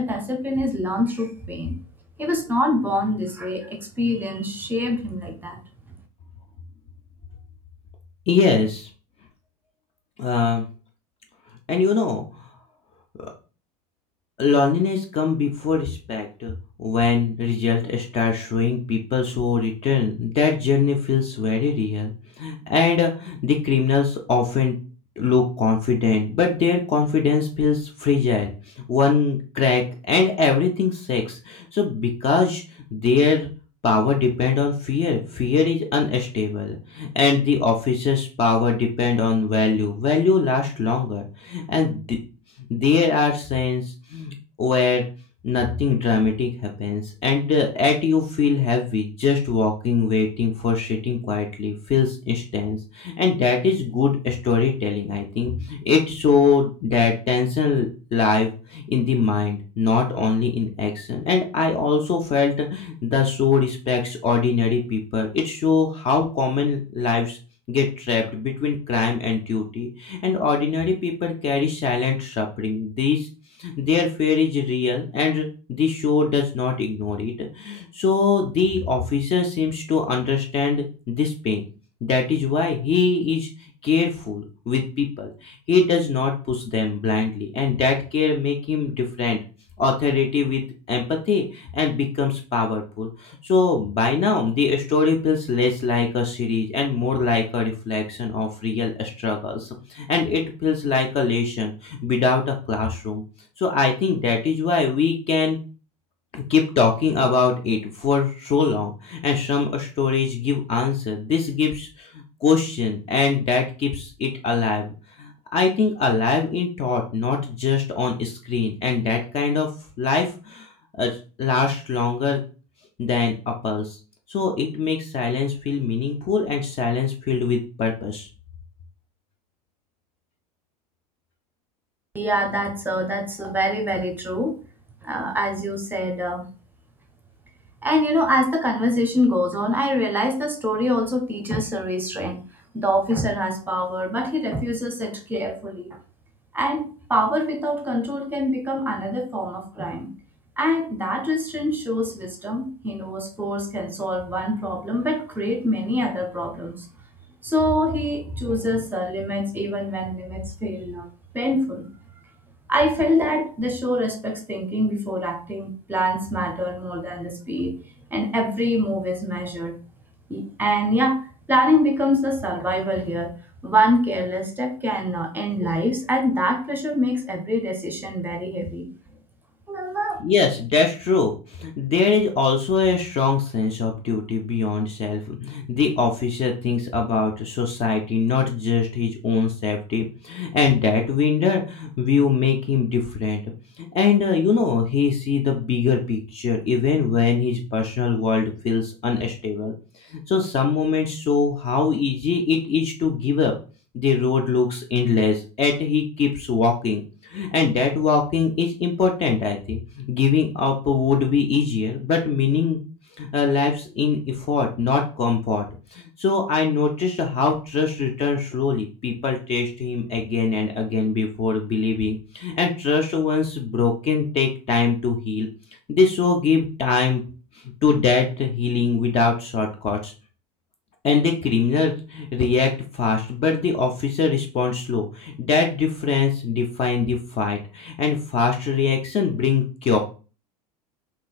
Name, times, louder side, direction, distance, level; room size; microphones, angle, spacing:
voice 1, 0.0-1.7 2.2-5.6 132.1-134.5 135.0-136.5 137.8-142.4 142.7-146.0 146.5-150.1 150.6-156.9 157.4-161.1 161.3-161.8 162.7-167.7 168.1-169.7 170.3-173.3 173.6-178.9 179.7-180.2, left 1 dB, 10° right, 0.7 m, -24 dB
voice 2, 8.3-8.9 10.2-10.6 11.7-12.2 14.4-16.5 16.8-24.8 25.2-28.5 28.9-32.6 32.9-33.5 33.8-42.2 42.7-43.8 44.1-45.0 45.4-67.4 67.7-73.3 73.6-81.6 82.0-83.5 83.8-89.4 89.8-103.2 103.6-105.6 106.3-114.9 115.2-119.7 120.0-120.7 121.0-122.4 123.0-124.0 124.3-128.3 163.0-163.1 180.2-193.4 193.8-199.7 200.0-203.5 203.9-207.0 207.3-212.8 213.2-215.6 215.9-225.5 225.9-227.2 227.8-230.1 231.0-240.0, left 5 dB, 30° left, 0.5 m, -22 dB
3.8 x 2.7 x 2.3 m
figure-of-eight pair, 80°, 21 cm